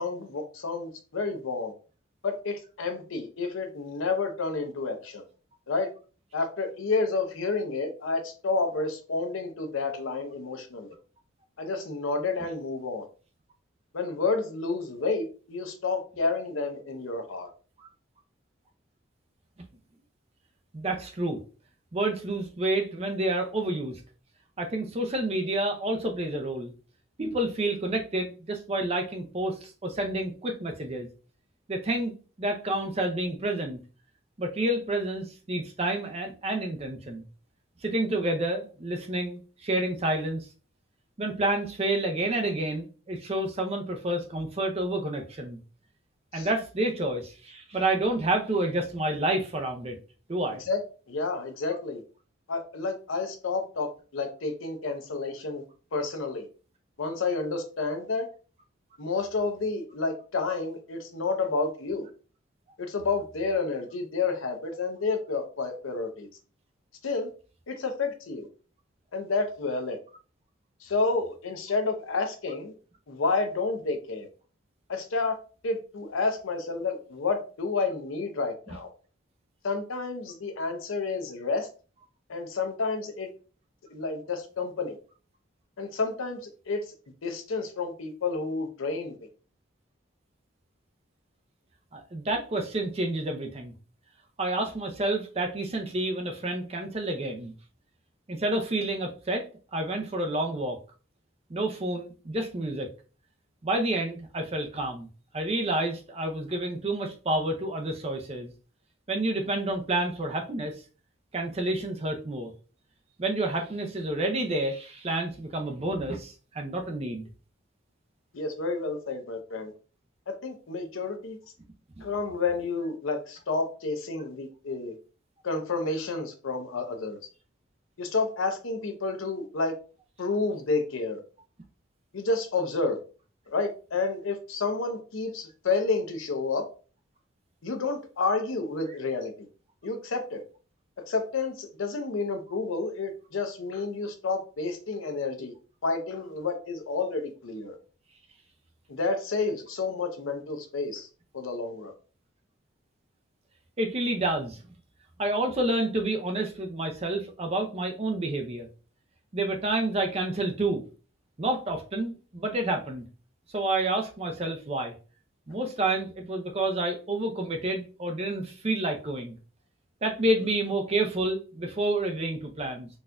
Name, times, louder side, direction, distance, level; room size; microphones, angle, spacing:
voice 1, 0.0-1.7 2.2-5.2 5.7-5.9 6.3-10.9 11.6-13.1 13.9-17.5 46.3-46.5 50.7-50.8 51.1-52.0 52.5-55.6 55.9-56.5 57.0-58.3 59.0-62.1 62.8-66.3 67.0-67.3 67.7-68.5 69.1-70.0 70.8-72.7 73.1-74.3 74.9-75.4 75.6-78.9 79.6-81.7 82.3-83.3 83.9-85.0 85.8-86.4 86.7-86.8 87.2-89.2 118.3-119.7 120.3-121.4 122.0-125.0 125.4-127.2 128.0-129.7 130.2-131.2 132.1-133.0 133.5-136.6 137.6-139.5 139.8-140.4 141.1-145.5 145.8-147.8 148.9-151.1 151.3-151.9, left 3 dB, 85° left, 0.7 m, -30 dB
voice 2, 20.7-21.4 21.9-24.0 24.6-26.7 27.2-31.1 31.7-33.8 34.4-37.2 37.8-40.5 41.2-45.6 46.3-50.0 50.3-50.6 78.7-78.8 91.9-93.7 94.4-97.5 98.3-100.8 101.5-102.9 103.6-105.1 105.3-108.5 109.1-110.8 111.3-112.5 113.2-117.2 122.0-122.1 153.8-154.6 155.2-158.7 159.3-160.8 161.4-163.0 163.5-164.9 165.5-169.3 170.0-172.9, right 1 dB, 30° right, 0.5 m, -29 dB
4.1 x 2.5 x 2.2 m
head